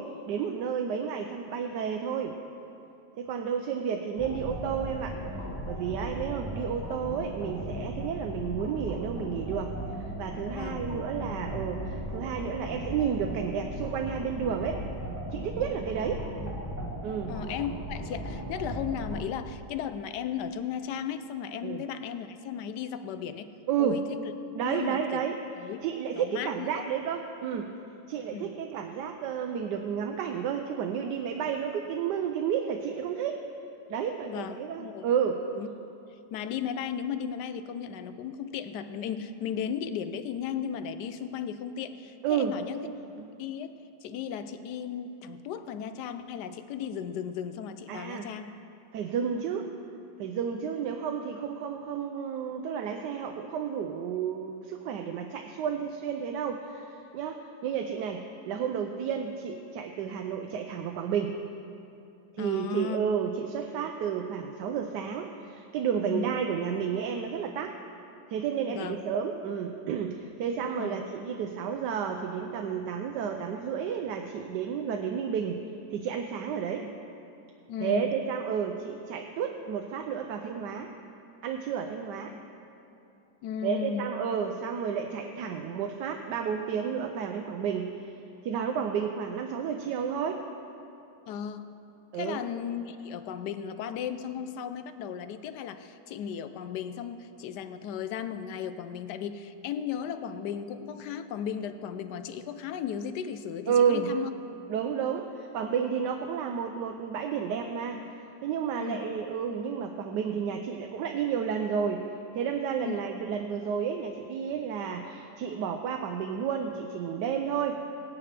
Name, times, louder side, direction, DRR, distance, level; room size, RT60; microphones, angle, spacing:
voice 1, 0.0-2.4 3.2-5.2 5.7-14.8 15.3-16.3 17.0-17.3 21.6-21.8 23.7-24.0 24.5-25.4 25.8-27.7 28.1-33.4 33.9-35.4 42.2-43.3 47.9-48.3 48.9-49.7 50.2-61.4 62.3-67.8 68.3-75.6 75.9-76.9 77.8-80.9 81.4-82.4 83.6-90.4 92.1-92.4 103.7-104.1 104.7-108.1 108.4-117.8, right 7 dB, 80° right, 4 dB, 1.2 m, -31 dB
Monsters In Mars Dancing, 4.2-19.2, equal, 20° left, 0.5 m, -37 dB
voice 2, 10.5-10.8 16.0-16.5 17.3-23.5 23.8-24.3 24.6-25.2 25.6-25.8 26.2-26.7 28.3-28.6 34.3-35.1 35.6-35.7 36.3-42.9 43.4-48.5 62.4-63.0 66.0-66.4 68.7-69.0 70.8-71.0 76.8-76.9 77.7-78.1 82.3-82.4 83.4-84.1 91.3-91.6 92.1-104.3 108.8-109.1 112.8-113.0, left 8 dB, 80° left, 10 dB, 1.2 m, -35 dB
17.5 x 9.8 x 3.3 m, 2.8 s
omnidirectional pair, 1.8 m